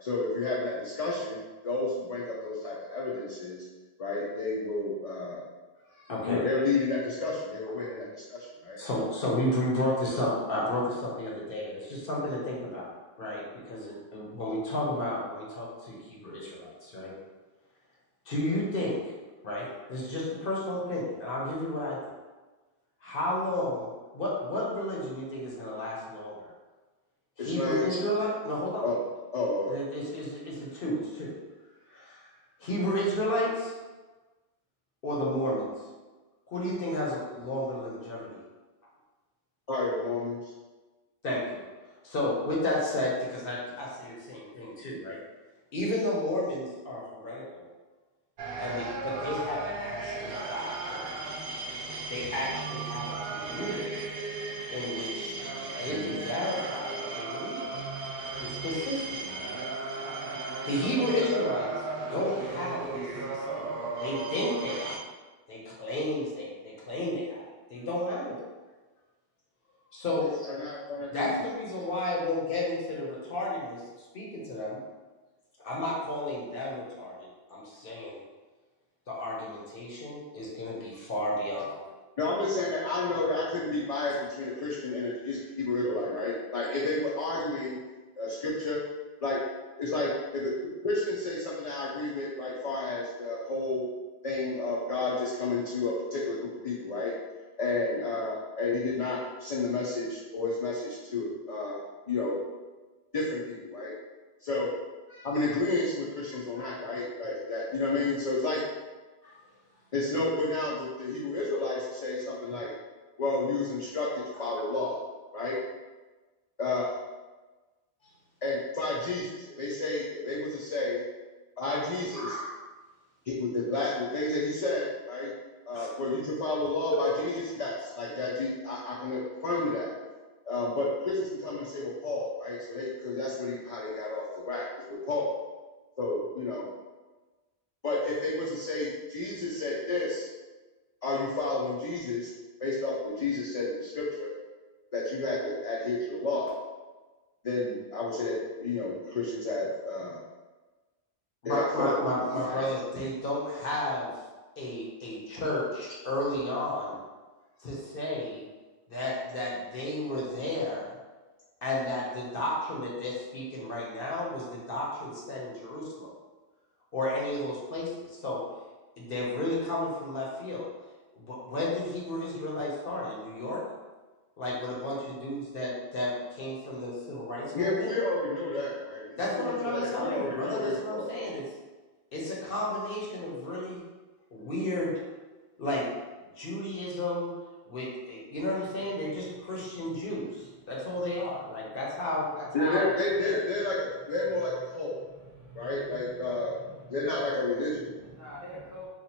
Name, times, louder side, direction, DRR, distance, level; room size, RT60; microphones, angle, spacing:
voice 1, 0.0-3.6 4.0-5.4 6.1-8.8 27.4-28.0 28.8-29.0 29.3-29.8 39.7-40.4 70.4-71.4 82.2-87.8 88.2-88.8 89.2-89.4 89.8-90.5 90.8-93.9 94.2-96.4 96.6-97.1 97.6-101.7 102.1-102.4 103.1-103.9 104.4-104.7 105.2-108.6 109.9-112.7 113.2-114.1 114.4-115.0 115.3-115.6 116.6-116.9 118.4-121.0 121.6-122.4 123.2-125.3 125.7-129.9 130.5-135.3 136.0-136.7 137.8-140.3 141.0-142.3 142.6-144.3 144.9-146.5 147.4-150.2 151.4-152.0 152.3-152.7 177.5-181.1 192.5-194.9 195.5-196.5 196.9-197.9, left 2 dB, 45° left, -6 dB, 0.6 m, -31 dB
voice 2, 5.9-6.4 8.8-12.9 13.2-17.1 18.3-19.1 19.4-22.1 23.0-26.5 27.4-28.8 29.7-31.3 31.9-32.3 32.6-33.7 35.0-35.7 36.5-38.4 41.2-41.6 42.0-45.2 45.7-47.7 48.6-51.0 52.1-54.0 54.7-55.3 55.8-57.7 58.4-59.2 60.7-63.7 64.0-65.0 65.5-67.4 67.7-68.4 69.9-70.3 71.1-73.8 74.1-74.8 75.6-78.2 79.1-81.8 105.1-105.3 106.3-106.7 109.2-109.4 121.7-121.8 122.1-122.6 125.7-125.9 127.2-127.3 151.4-154.1 154.6-157.0 157.6-158.4 158.9-160.9 161.6-166.1 166.9-168.4 169.0-170.6 171.2-173.6 174.4-177.9 179.2-181.4 182.1-183.8 184.3-185.0 185.6-185.8 186.4-187.3 187.7-192.9 193.2-193.3, left 1 dB, 65° left, -4 dB, 1.0 m, -32 dB
sound 1, 48.4-65.0, right 3 dB, 70° right, 0.8 m, -35 dB
voice 3, 195.3-196.1 196.4-196.9 197.9-198.9, equal, 20° right, -8 dB, 0.7 m, -46 dB
2.9 x 2.4 x 4.2 m, 1.2 s
omnidirectional pair, 1.0 m